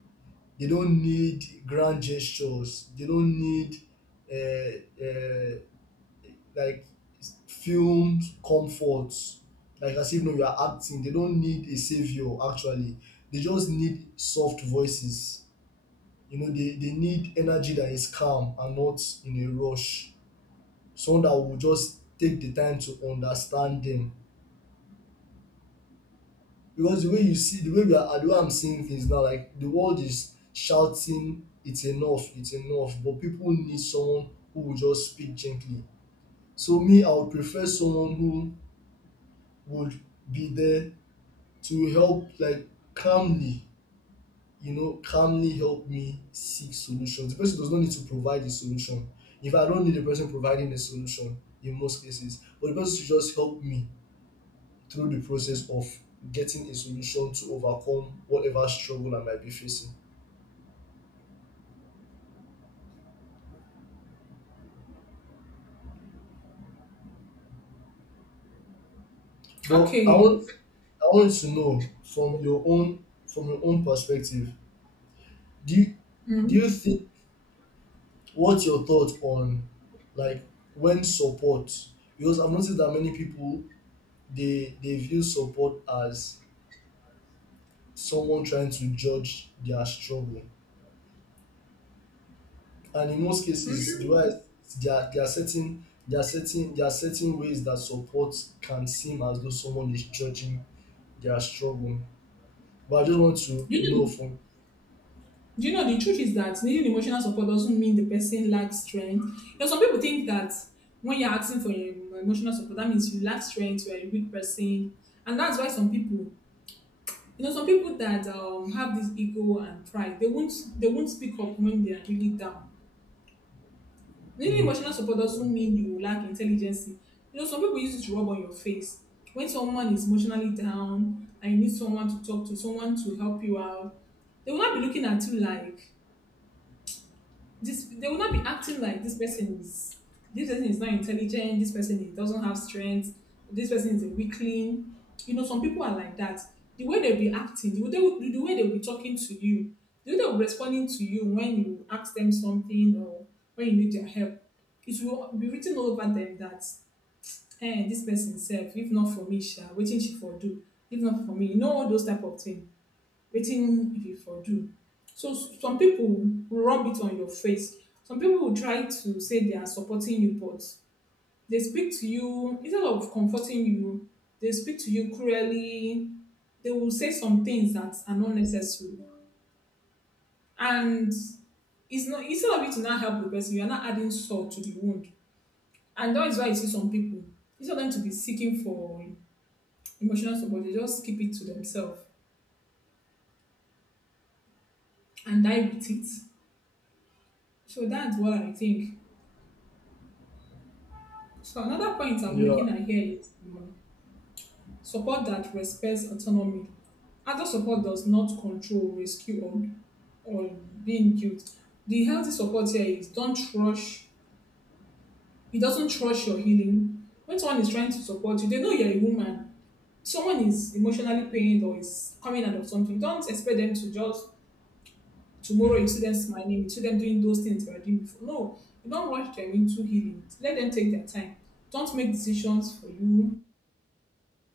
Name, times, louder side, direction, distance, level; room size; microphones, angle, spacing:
voice 1, 0.6-3.8 4.3-5.6 6.2-6.8 7.5-9.3 9.8-13.0 13.3-15.4 16.3-20.1 21.0-21.9 22.2-24.1 26.8-30.3 30.5-31.4 31.6-34.3 34.5-35.8 36.6-38.5 39.7-40.0 40.3-40.9 41.6-42.6 43.0-43.6 44.6-49.1 49.4-51.4 51.6-52.4 52.6-53.9 54.9-56.0 56.2-59.9 63.5-63.9 64.9-65.0 65.6-66.8 67.0-67.3 69.6-70.4 71.0-73.0 73.3-74.5 75.6-75.9 76.5-77.0 78.3-79.7 80.2-80.4 80.8-81.9 82.2-83.6 84.3-86.3 88.0-90.4 92.8-94.3 94.7-95.8 96.1-100.6 101.2-102.0 102.9-104.1 124.2-124.7 202.3-202.6 204.6-204.8, left 2 dB, 50° left, 0.4 m, -26 dB
voice 2, 69.6-70.4 76.3-76.5 93.7-94.0 103.7-104.1 105.6-110.6 111.0-114.9 115.3-116.3 117.1-122.7 124.4-126.9 127.3-128.9 129.3-134.0 134.5-135.9 136.9-137.0 137.6-139.7 140.3-143.1 143.5-145.0 145.3-146.5 146.8-149.7 150.1-153.2 153.6-154.4 154.9-156.7 157.2-157.4 157.6-160.6 160.9-162.7 163.3-164.7 165.2-167.7 168.1-170.7 171.5-174.1 174.4-176.3 176.6-179.3 180.6-181.4 181.9-185.1 186.0-187.3 187.6-189.2 190.0-192.0 195.2-196.3 197.8-199.0 200.9-203.7 204.8-206.7 207.3-209.8 210.2-211.4 211.9-214.0 215.5-219.6 220.0-224.3 225.4-231.3 231.7-233.4, equal, 5° left, 0.6 m, -28 dB
2.9 x 2.2 x 2.6 m
head